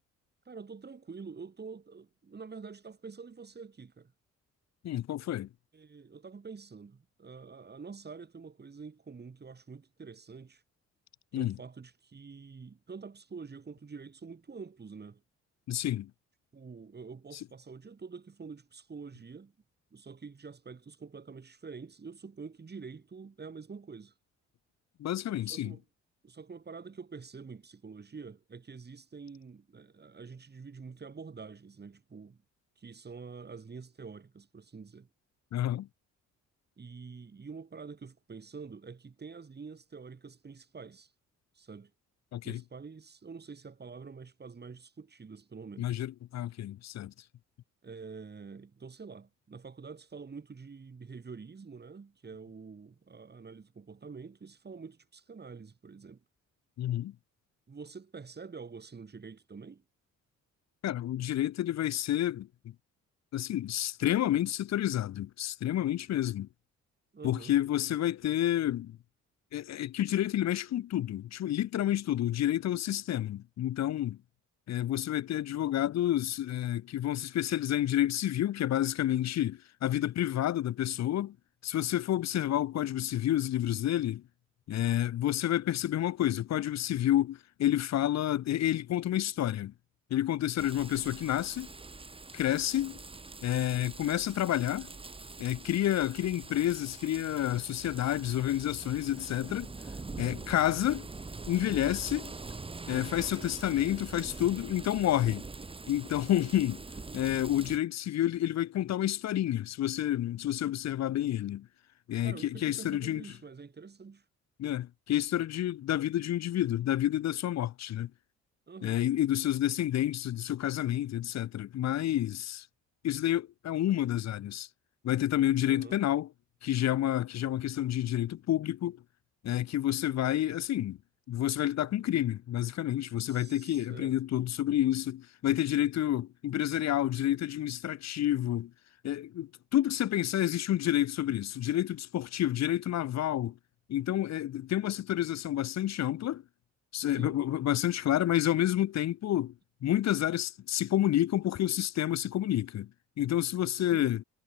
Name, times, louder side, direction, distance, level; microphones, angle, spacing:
voice 1, 0.4-4.1 5.7-10.6 11.3-15.2 16.5-19.5 19.9-24.1 25.4-25.8 26.2-32.4 32.8-35.1 36.8-41.1 41.5-41.9 42.4-46.0 47.8-56.2 57.7-59.8 67.1-67.5 103.0-103.3 112.2-114.2 118.7-119.0 125.7-126.0 133.2-134.1 147.0-147.4 153.6-154.1, right 5 dB, 35° right, 5.1 m, -47 dB
voice 2, 4.8-5.5 11.3-11.6 15.7-16.1 25.0-25.7 35.5-35.9 42.3-42.6 45.8-47.1 56.8-57.1 60.8-62.5 63.3-66.5 67.2-69.0 69.5-74.2 74.7-81.4 81.6-84.2 84.7-89.7 90.1-91.7 92.3-93.0 93.4-94.9 95.4-99.7 100.2-101.1 101.5-102.3 102.9-105.5 105.9-106.8 107.1-111.7 112.1-113.2 114.6-118.1 118.8-122.7 123.0-124.7 125.0-126.3 126.6-129.0 129.4-131.0 131.3-138.7 139.0-143.5 143.9-146.4 146.9-149.5 149.8-152.9 153.2-154.2, left 12 dB, 60° left, 0.8 m, -29 dB
sound 1, 90.6-107.8, right 3 dB, 20° right, 1.4 m, -44 dB
cardioid pair, 90°, 30 cm